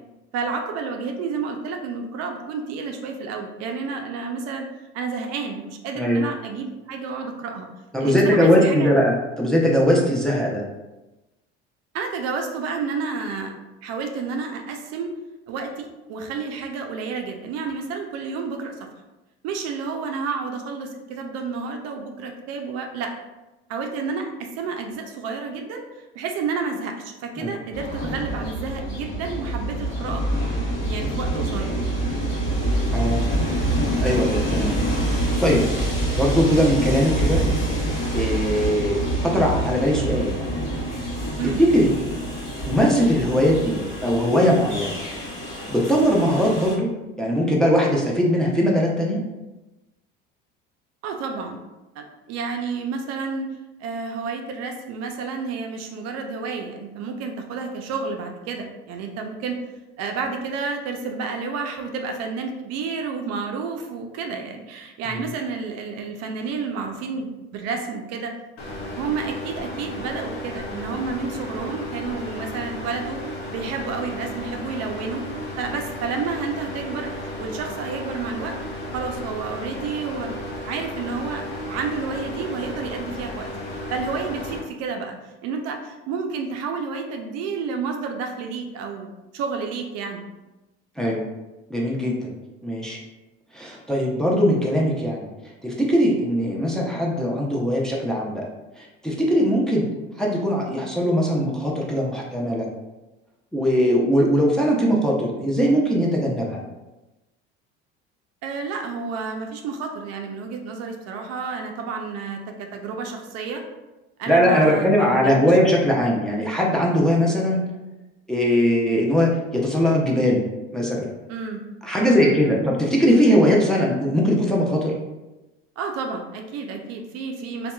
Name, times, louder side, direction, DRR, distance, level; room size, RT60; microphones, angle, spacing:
voice 1, 0.3-4.7 4.9-7.7 8.0-8.9 11.9-13.6 13.8-15.2 15.5-18.9 19.4-23.1 23.7-30.3 30.6-31.7 41.4-41.6 51.0-51.6 52.0-53.5 53.8-59.6 60.0-68.3 69.0-75.2 75.6-78.6 78.9-80.3 80.6-85.2 85.4-90.2 108.4-113.6 114.2-115.5 121.3-121.6 122.0-122.6 125.8-127.7, right 4 dB, 60° right, 4 dB, 0.4 m, -30 dB
voice 2, 7.9-10.6 27.4-27.5 32.9-33.2 34.0-34.8 35.2-35.6 36.1-37.4 38.1-40.5 41.6-41.9 42.7-45.0 45.7-46.9 47.2-49.2 65.1-65.2 91.0-91.3 91.7-92.3 92.6-93.0 93.5-95.3 95.6-98.4 98.8-99.9 100.2-102.7 103.5-106.6 114.3-117.6 118.3-120.4 120.7-121.1 121.8-124.9, equal, ahead, -3 dB, 0.5 m, -20 dB
Train, 27.7-46.7, right 1 dB, 45° left, 1.1 m, -26 dB
sound 1, 68.6-84.6, left 1 dB, 85° left, 0.7 m, -34 dB
2.8 x 2.2 x 2.2 m, 1.0 s
hypercardioid pair, 80°, 29 cm